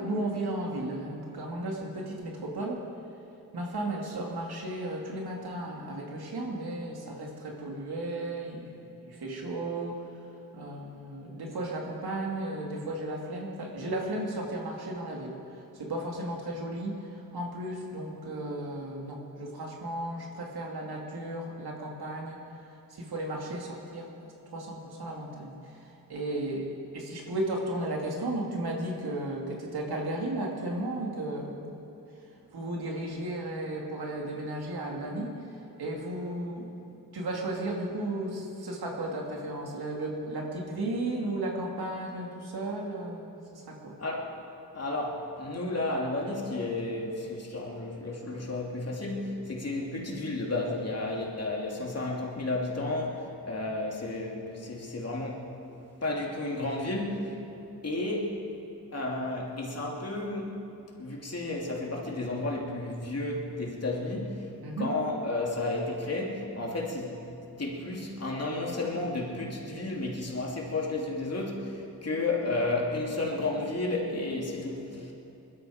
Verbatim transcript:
Nous, on vit en ville. Donc à Ronda, c'est une petite métropole. Ma femme, elle sort marcher euh, tous les matins avec le chien, mais ça reste très pollué, il, il fait chaud. Euh, des fois, je l'accompagne, des fois, j'ai la flemme. Enfin, j'ai la flemme de sortir marcher dans la ville. C'est pas forcément très joli. En plus, donc, euh, non, je, franchement, je préfère la nature, la campagne. S'il faut aller marcher, sortir trois cents pour cent à la montagne. Et, et si je pouvais te retourner la question, donc tu m'as dit que, que tu étais à Calgary là, actuellement, et que vous vous dirigiez pour aller déménager à Albany, et vous, tu vas choisir, du coup, ce sera quoi ta préférence? Le, le, la petite ville ou la campagne tout seul? Ce sera quoi? Alors, alors nous là, à Albany, ce qui est, ce qui rend le, le choix plus facile, c'est que c'est une petite ville de base. Il y a, il y a, il y a cent cinquante mille habitants, euh, c'est vraiment pas du tout une grande ville, et, euh, et c'est un peu, vu que ça fait partie des endroits les plus vieux des États-Unis, mm-hmm. quand euh, ça a été créé, en fait c'était plus un amoncellement de petites villes, mais qui sont assez proches les unes des autres, qu'une euh, seule grande ville, et c'est tout.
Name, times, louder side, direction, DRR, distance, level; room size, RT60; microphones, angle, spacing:
voice 1, 0.0-2.8 3.5-10.0 10.5-22.4 22.9-31.8 32.5-35.4 35.8-36.7 37.1-44.0 64.6-64.9, right 1 dB, 80° right, -1 dB, 2.7 m, -34 dB
voice 2, 44.0-44.3 44.7-55.4 56.0-57.4 57.8-58.4 58.9-60.6 61.0-64.5 64.8-67.2 67.6-75.1, left 2 dB, 40° left, -2 dB, 3.0 m, -32 dB
22.0 x 12.5 x 5.1 m, 2.8 s
wide cardioid pair, 85°, 37 cm